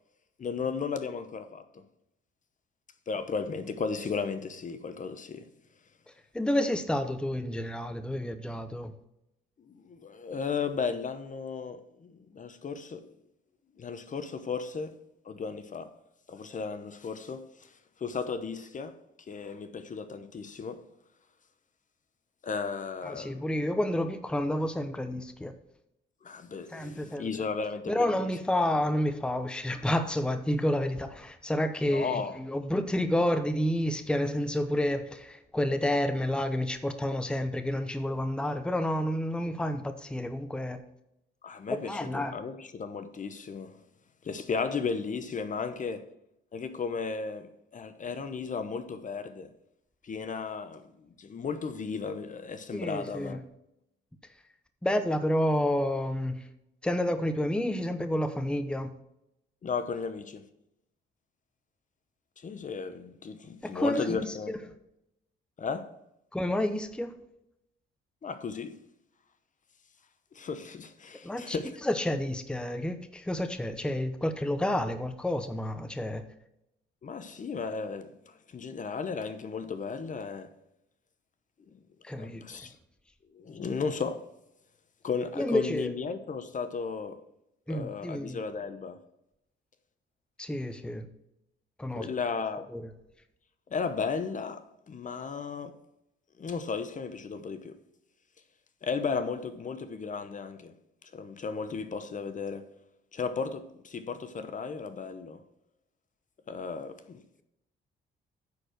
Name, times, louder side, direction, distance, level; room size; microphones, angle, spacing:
voice 1, 0.4-1.8 3.1-5.5 9.6-13.1 13.8-15.0 15.2-15.9 16.3-20.8 22.4-23.5 26.2-28.3 31.8-32.3 41.4-43.8 44.2-46.1 46.5-49.5 50.0-53.4 59.6-60.4 62.4-64.5 65.6-65.9 68.2-68.8 70.3-71.7 77.0-80.5 81.7-81.8 82.2-82.7 83.3-84.3 85.0-87.2 87.7-89.0 91.9-92.7 93.7-95.8 96.4-97.8 98.8-100.7 101.1-102.7 103.1-105.4 106.5-107.4, left 5 dB, 40° left, 0.9 m, -35 dB
voice 2, 6.3-8.9 23.0-25.5 26.7-27.3 27.9-40.8 41.7-42.3 52.7-53.4 54.8-56.4 56.8-58.9 63.6-64.6 66.3-67.1 71.2-71.6 71.8-76.2 82.0-82.7 85.4-85.9 87.7-88.4 90.4-91.1 91.8-92.1 92.7-92.8, left 1 dB, 5° left, 0.8 m, -30 dB
9.6 x 4.5 x 6.4 m
cardioid pair, 90°, 20 cm